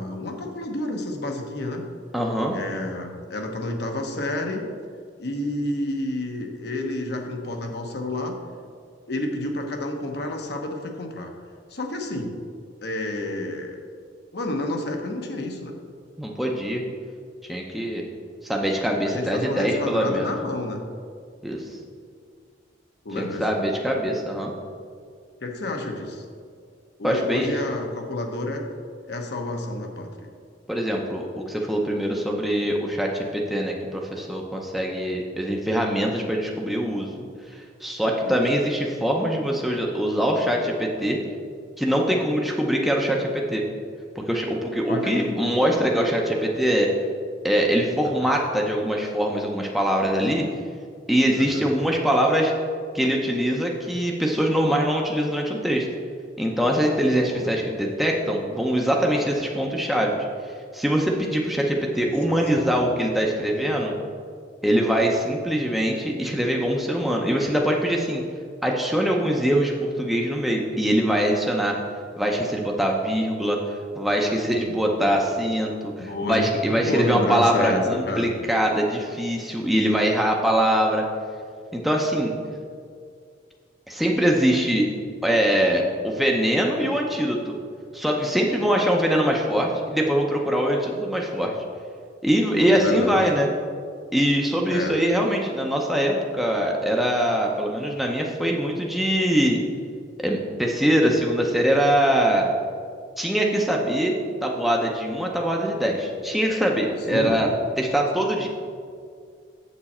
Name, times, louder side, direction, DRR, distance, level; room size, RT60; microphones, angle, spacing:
voice 1, 0.0-1.8 2.5-4.6 5.2-8.3 9.1-11.3 11.7-12.3 12.8-13.8 14.3-15.7 19.0-20.8 23.0-23.5 25.4-26.2 27.0-28.6 29.1-30.3 38.2-38.4 44.9-45.5 51.3-51.7 57.3-57.6 62.0-62.9 76.0-78.4 86.8-86.9 92.7-93.2 94.7-94.9 106.9-107.5, left 1 dB, 60° left, 3 dB, 0.9 m, -29 dB
voice 2, 2.1-2.6 16.2-16.8 17.5-18.1 18.4-20.3 21.4-21.7 23.2-24.5 27.0-27.5 30.7-41.2 41.8-43.6 44.3-46.9 47.4-50.5 51.1-52.5 52.9-55.9 56.4-60.3 60.7-63.9 64.6-68.2 68.6-71.8 72.2-73.6 74.0-81.0 81.7-82.3 83.9-84.9 85.2-87.5 87.9-91.6 92.2-93.5 94.1-99.6 100.2-102.5 103.2-107.5 107.8-108.5, equal, ahead, -1 dB, 0.6 m, -23 dB
7.5 x 7.0 x 4.3 m, 2.2 s
head